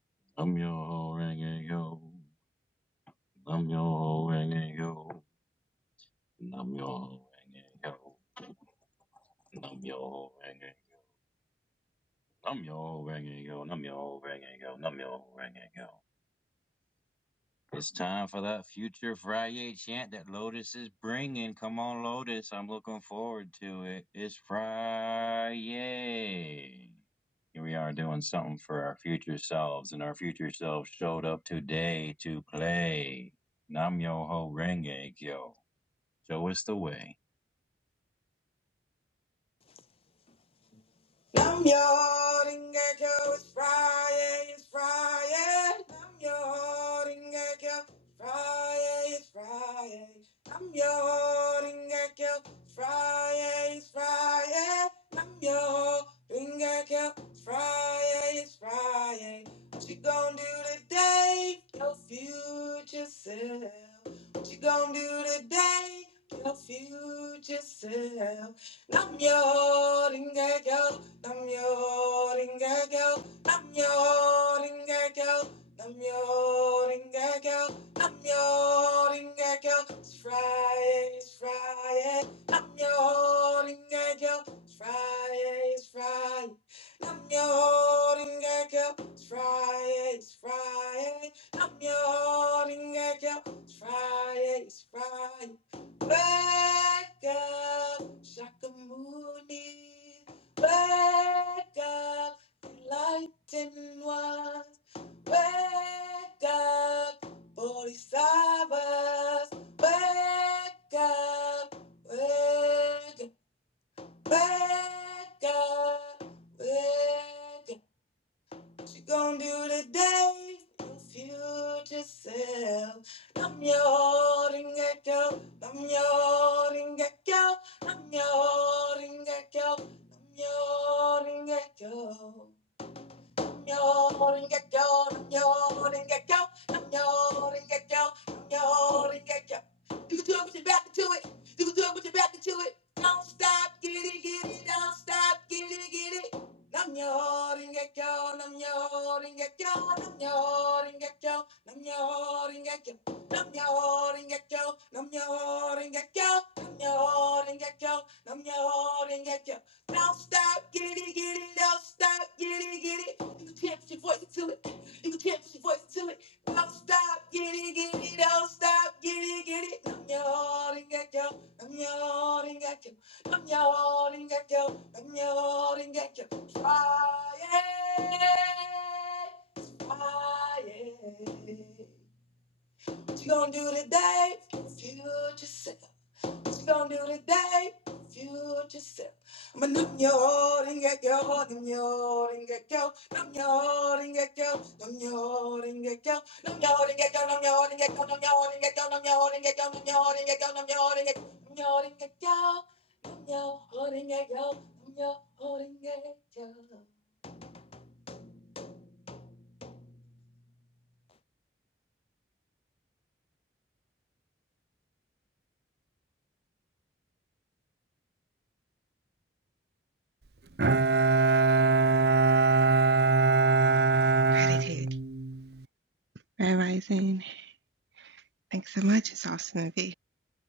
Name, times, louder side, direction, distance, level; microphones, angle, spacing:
voice 1, 0.4-2.3 3.4-5.2 6.4-8.5 9.5-10.7 12.4-16.0 17.7-27.0 27.5-33.3 33.7-35.5 36.3-37.1, equal, 10° left, 2.6 m, -36 dB
voice 2, 41.3-47.9 48.2-50.1 50.5-102.4 102.6-104.7 104.9-113.3 114.0-117.8 118.5-130.0 130.4-132.5 132.8-139.6 139.9-159.6 159.9-166.2 166.5-181.9 182.8-185.8 186.2-202.6 203.0-206.8 207.2-209.3 209.6-209.8, left 3 dB, 35° left, 1.3 m, -30 dB
Bowed string instrument, 220.6-225.5, right 3 dB, 65° right, 0.9 m, -23 dB
voice 3, 224.3-224.9 226.4-227.5 228.0-228.1 228.5-229.9, right 2 dB, 85° right, 1.7 m, -29 dB
head